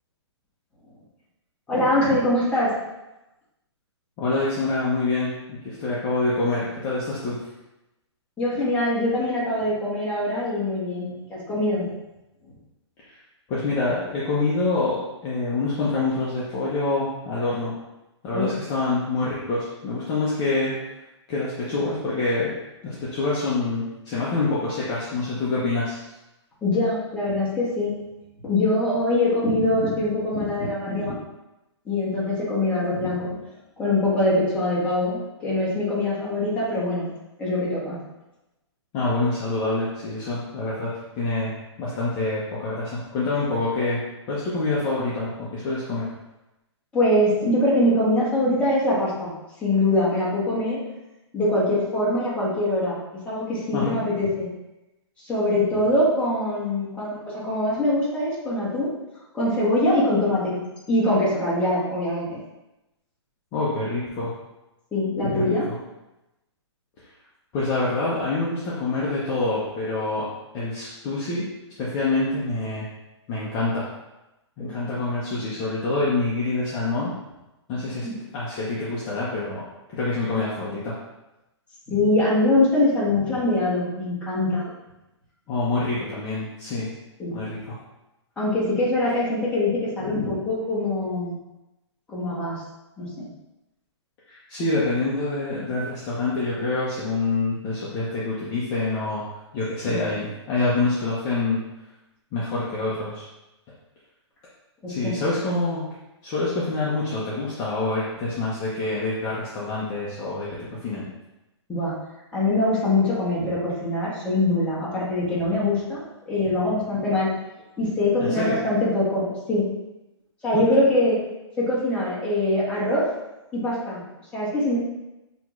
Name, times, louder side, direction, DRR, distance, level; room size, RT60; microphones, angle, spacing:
voice 1, 1.7-2.7 8.4-11.9 18.3-18.5 26.6-27.9 28.5-31.2 31.8-33.3 33.8-37.1 37.4-38.0 46.9-49.3 49.6-50.8 51.3-53.0 53.2-54.5 55.2-57.2 57.4-58.9 59.3-60.6 60.9-62.4 64.9-65.6 74.6-74.7 78.0-78.1 81.9-84.7 87.2-87.4 88.4-91.4 92.1-92.6 93.0-93.3 99.8-100.1 104.8-105.2 111.7-111.9 112.3-117.3 117.8-119.7 120.4-121.2 121.6-123.0 123.5-124.0 124.3-124.8, left 1 dB, 10° left, -8 dB, 1.2 m, -23 dB
voice 2, 4.2-7.4 13.0-13.2 13.5-17.7 18.2-20.8 21.3-22.6 22.8-26.0 38.9-41.5 41.8-46.1 53.7-54.0 63.5-64.3 65.3-65.8 67.5-70.3 70.5-71.4 71.8-72.9 73.3-73.8 74.6-77.1 77.7-78.1 78.3-79.6 79.9-81.0 85.5-86.9 87.3-87.8 94.3-99.2 99.5-101.6 102.3-103.2 104.9-105.8 106.2-111.1 118.2-118.6 120.5-120.6, left 3 dB, 25° left, -7 dB, 0.7 m, -26 dB
5.8 x 3.0 x 2.4 m, 0.96 s
hypercardioid pair, 155°, 15 cm